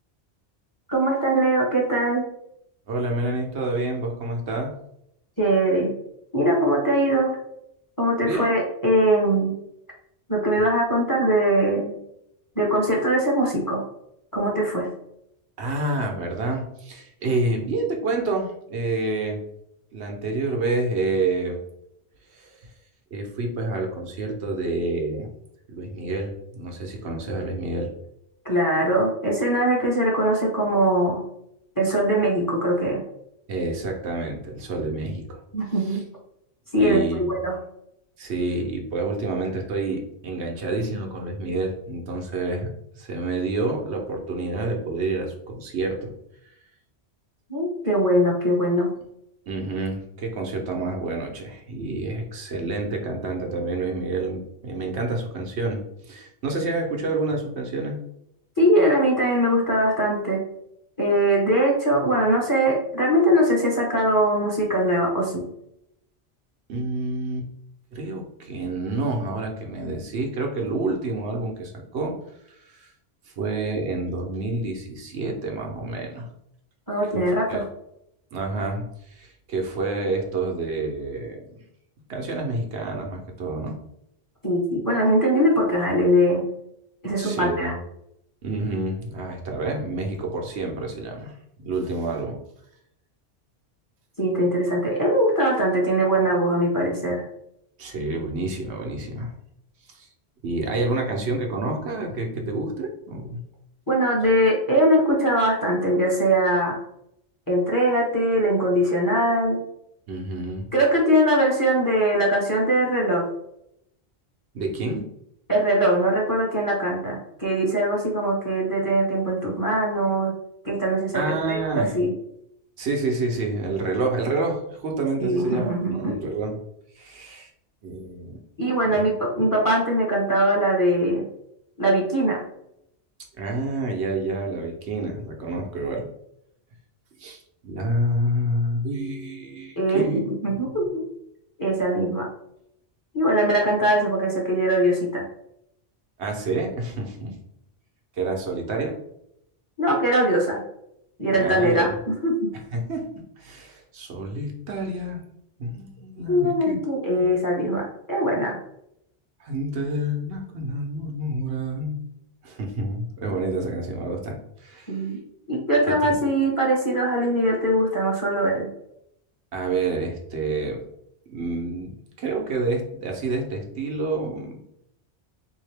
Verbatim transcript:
¿Cómo estás, Leo? ¿Qué tal? Hola Melanie, ¿todo bien? ¿Vos cómo estás? Chévere. Mira cómo te ha ido, cómo te Bien. fue en lo que me ibas a contar de, del concierto de ese músico. ¿Cómo te fue? Ah, ¿verdad? Eh, bien, te cuento. eh, la anterior vez eh, eh, fui pues al concierto de Luis Miguel. No sé si conoces a Luis Miguel. Claro, ese no es el que se le conoce como el Sol de México, creo que. Eh, exactamente, el Sol de México. Sí, él es muy Y bueno. sí, y pues últimamente estoy enganchadísimo con Luis Miguel. Entonces se me dio la oportunidad de poder ir a su concierto. Mm, Qué bueno, qué bueno. Ujú, qué concierto más bueno, che. Y excelente cantante también, Luis Miguel. Me, me encantan sus canciones. No sé si has escuchado alguna de sus canciones. Sí, él a mí también me gusta bastante. Eh, de hecho, bueno, no sé, realmente no sé si ha sacado música nueva o sí. Mm, creo que no, ahora que me decís. Creo que el último álbum que sacó fue en dos mil diecisiete más o menos. Ah, Que tiene rato. fue, ajá, que fue estos de canciones mexicanas más que todo, ¿no? Sí, sí. Bueno, es entendible porque ajá, él es de, esa es su Sí. patria. Ujú. Ah, esta vez, México por siempre se llama, el último álbum. Sí, está interesante. A mí me gusta bastante, tiene buena voz a mi parecer. Sí, buenísima, buenísima. ¿Y hay alguna canción que conozcas que, que te guste? Bueno, de él he escuchado bastante, ya sea Entrégate, La Incondicional. Ujú. Creo que tiene una versión de la canción de El Reloj. ¿De quién? El Reloj, no recuerdo quién la canta, que dice algo así como que te tiene el tiempo en tus manos, que esta noche sea perfecta, Ah, así. sí, sí, sí, sí, el reloj, el reloj, justamente así Sí. se llama, el reloj. Eh, Y bueno, mi, pa- mi papá antes me cantaba la de La Bikina. ah, ya, ya, la Bikina, la conozco igual. La Eh, Bikina. esa misma. Y bueno, me la cantaba eso porque sé que yo era odiosita. Ah, sí, que era solitaria. No, que era odiosa. Y era Ah, altanera. ya. Solitaria, mm, la Bikina. Esa misma. Es buena. Ante la cana murmuran. Es bonita esa canción, me gusta. Sí. ¿Y qué ¿Qué otros te- así parecidos a Luis Miguel te gustan? No solo él. A ver, este. mm, creo que de, este- así de este estilo. mm,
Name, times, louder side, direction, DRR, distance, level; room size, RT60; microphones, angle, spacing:
voice 1, 0.9-2.2 5.4-5.9 6.3-7.3 8.0-9.5 10.3-11.9 12.6-13.8 14.3-14.9 28.4-31.2 31.8-33.0 35.5-36.0 36.7-37.5 47.5-48.9 58.6-60.4 61.0-65.4 76.9-77.6 84.4-86.5 87.0-87.7 94.2-97.2 103.9-106.8 107.5-109.6 110.7-113.3 115.5-120.3 120.6-121.2 121.5-122.1 125.2-126.2 128.6-131.2 131.8-132.4 139.8-141.0 141.6-142.3 143.1-145.2 149.8-150.6 151.2-151.9 152.2-152.5 156.3-158.6 164.9-165.2 165.5-168.7, right 1 dB, 20° left, -3 dB, 0.9 m, -21 dB
voice 2, 2.9-4.7 8.2-8.5 15.6-19.4 19.9-21.6 22.3-22.7 23.1-25.3 25.7-27.9 33.5-35.4 35.8-36.0 36.8-37.3 38.2-46.1 49.5-58.0 66.7-67.5 67.9-72.2 72.5-72.9 73.3-76.3 77.1-77.6 78.3-81.5 82.1-83.8 87.2-87.8 88.4-91.3 91.6-92.4 97.8-99.3 99.9-100.1 100.4-103.4 110.1-110.7 114.5-115.0 121.1-122.0 122.8-126.6 126.9-127.5 127.8-128.4 128.8-129.0 133.4-136.1 137.2-140.2 140.5-140.6 146.2-147.3 148.1-149.0 151.3-152.0 152.7-153.1 153.4-155.2 155.6-156.8 157.1-157.4 159.4-162.1 162.4-165.1 166.0-166.2 169.5-170.8 171.3-174.6, right 2 dB, 75° right, 1 dB, 1.0 m, -28 dB
3.6 x 2.7 x 3.3 m, 0.74 s
omnidirectional pair, 1.1 m